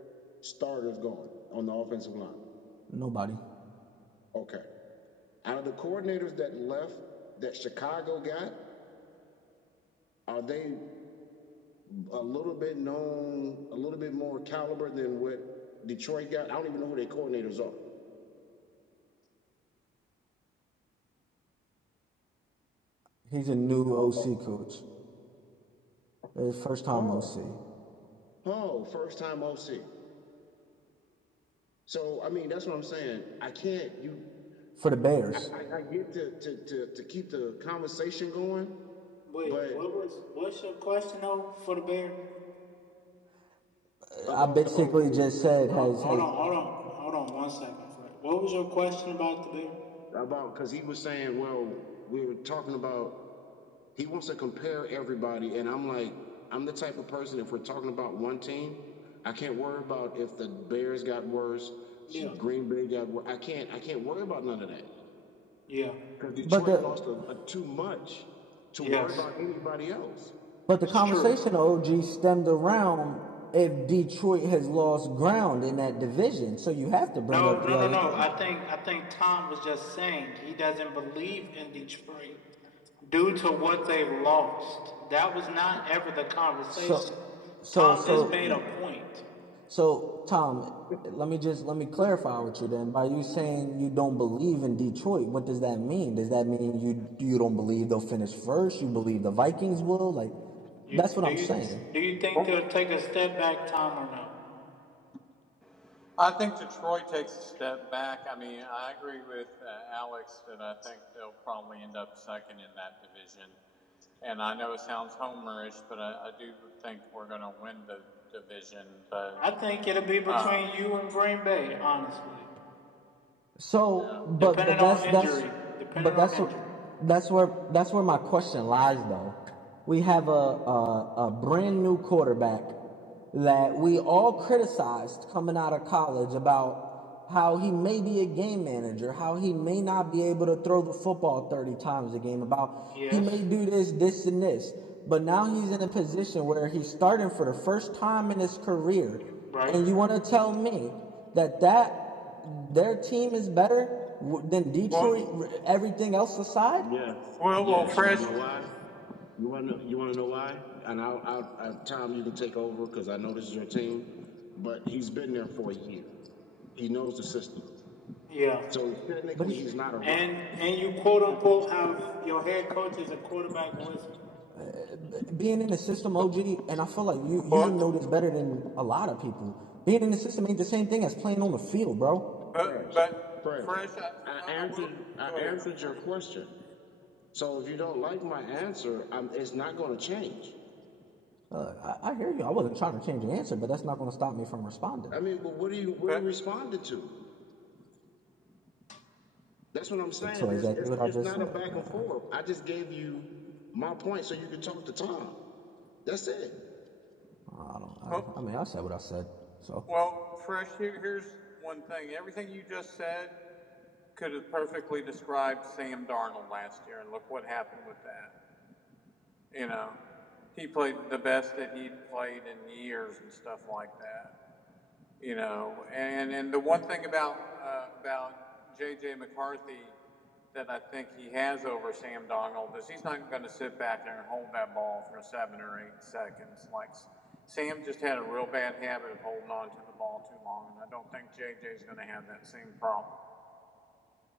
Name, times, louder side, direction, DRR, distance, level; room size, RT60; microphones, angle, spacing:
voice 1, 0.4-2.4 4.3-4.7 5.4-7.0 7.4-8.5 10.3-10.9 11.9-15.4 15.8-17.8 23.9-24.3 26.9-27.3 28.4-29.9 31.9-34.2 35.5-38.7 39.4-39.8 44.3-45.3 50.1-53.1 54.0-56.2 56.5-58.8 59.2-61.7 62.1-64.8 66.2-68.2 68.7-70.3 77.3-77.5 78.1-78.3 85.7-85.8 88.1-88.6 90.9-91.0 92.0-92.1 156.8-157.2 157.6-158.7 159.4-164.0 164.6-166.0 166.8-167.6 168.7-170.2 182.6-182.9 183.4-183.7 184.2-186.5 187.3-190.5 195.1-197.1 199.7-203.3 203.7-205.3 206.1-206.5, left 8 dB, 70° left, 6 dB, 1.3 m, -35 dB
voice 2, 2.9-3.4 23.3-24.6 26.4-27.4 34.8-35.5 44.1-46.2 66.4-66.8 70.7-73.2 73.5-78.0 86.7-87.0 87.6-88.3 89.7-90.7 91.1-100.3 100.9-101.8 123.6-125.3 125.9-126.5 127.0-129.3 129.9-132.6 133.3-136.7 137.3-142.7 143.1-144.7 145.1-149.2 149.7-150.9 151.3-151.9 152.4-153.9 154.2-156.8 169.4-169.5 174.5-179.5 179.9-182.2 191.5-195.1 200.4-201.5 207.6-209.3 209.7-209.8, right 3 dB, 25° right, 8 dB, 1.0 m, -27 dB
voice 3, 39.3-42.1 45.7-49.7 62.1-62.4 65.7-66.0 68.8-69.2 71.0-71.3 77.3-82.0 83.0-87.1 87.7-89.0 100.4-100.5 100.9-104.3 110.8-110.9 119.3-122.4 124.4-125.5 125.8-126.5 143.0-143.4 149.5-149.8 168.3-168.7 170.0-174.0 198.9-199.0, left 4 dB, 40° left, 4 dB, 2.1 m, -29 dB
voice 4, 105.6-113.5 114.2-116.6 116.8-118.0 118.3-119.4 120.3-120.6 124.0-124.2 154.9-155.1 157.4-158.3 159.1-159.2 166.6-166.7 168.1-168.2 173.5-174.3 174.6-175.3 177.5-177.7 182.5-183.1 183.7-184.9 185.3-186.0 196.1-196.2 208.1-208.2 209.9-210.1 210.4-211.2 211.6-213.3 214.2-218.3 219.5-220.0 220.6-223.1 223.4-224.3 225.2-228.3 228.8-229.9 230.5-236.9 237.5-239.7 240.0-243.2, left 1 dB, 5° left, 6 dB, 1.5 m, -35 dB
26.5 x 22.5 x 9.7 m, 2.9 s
cardioid pair, 90°, 20 cm